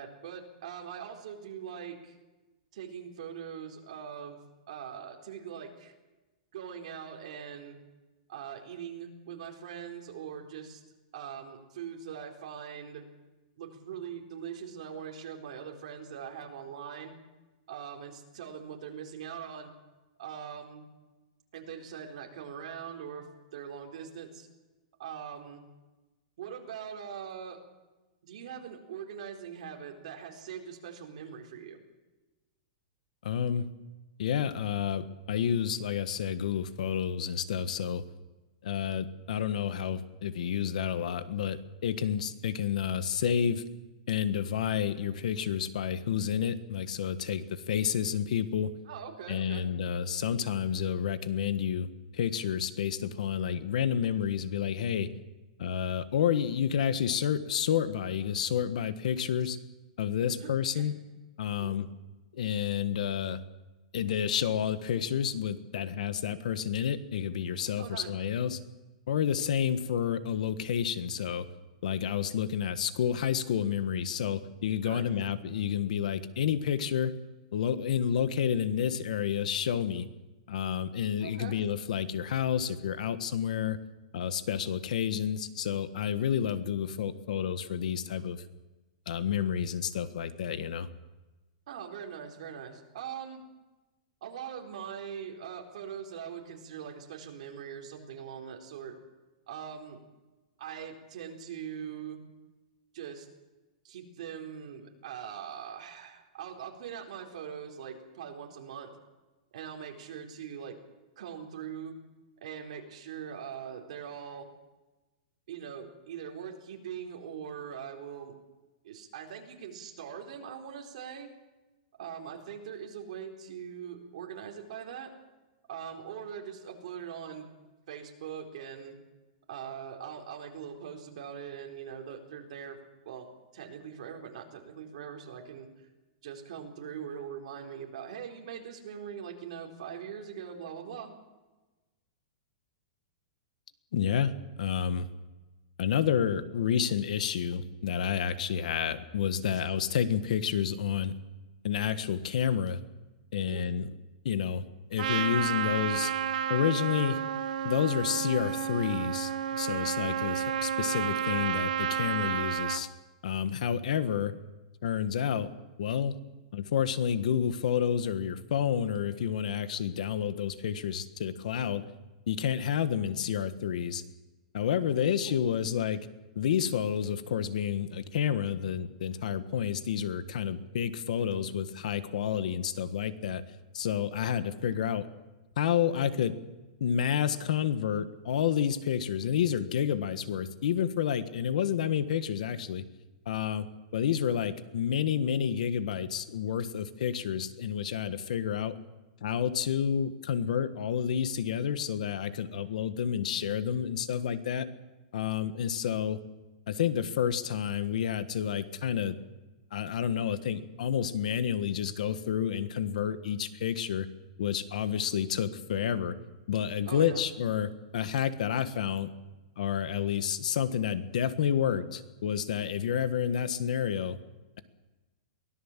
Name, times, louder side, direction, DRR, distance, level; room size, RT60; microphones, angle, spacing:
voice 1, 0.0-2.1 2.7-4.4 4.7-5.9 6.5-7.8 8.3-10.8 11.1-13.0 13.6-17.1 17.7-19.7 20.2-20.9 21.5-23.3 23.5-24.5 25.0-25.6 26.4-27.6 28.2-31.8 48.9-49.6 60.4-60.9 61.6-61.8 67.8-68.1 74.8-75.1 81.2-81.6 91.7-93.4 94.2-99.0 99.5-100.0 100.6-102.2 102.9-103.3 103.8-108.9 109.5-110.8 111.2-111.9 112.4-114.5 115.5-118.4 118.8-121.3 122.0-125.1 125.7-127.5 127.9-129.0 129.5-132.8 133.0-133.3 133.5-135.7 136.2-141.1 153.5-153.7 175.3-175.5 216.9-217.2, right 8 dB, 60° right, 2 dB, 4.2 m, -42 dB
voice 2, 33.2-33.7 34.2-38.0 38.6-43.6 44.1-48.7 49.3-51.9 52.1-55.1 55.6-59.6 60.0-60.9 61.4-61.9 62.3-63.4 63.9-68.6 69.1-71.5 71.8-77.1 77.5-80.1 80.5-83.8 84.1-88.4 89.1-90.9 143.9-144.3 144.6-145.1 145.8-151.1 151.6-152.8 153.3-153.9 154.2-154.6 154.9-156.1 156.5-157.2 157.6-162.9 163.2-164.3 164.8-165.5 165.8-166.2 166.5-171.8 172.3-174.0 174.5-176.1 176.3-183.4 183.7-185.1 185.6-186.3 186.8-192.8 193.2-193.7 193.9-198.8 199.2-204.7 205.1-206.2 206.7-209.2 209.7-214.1 214.4-216.1 216.5-219.1 219.6-224.2, left 8 dB, 70° left, 13 dB, 1.5 m, -30 dB
Trumpet, 155.0-162.8, right 9 dB, 75° right, 1.2 m, -31 dB
23.0 x 17.5 x 7.5 m, 1.1 s
supercardioid pair, 170°, 4 cm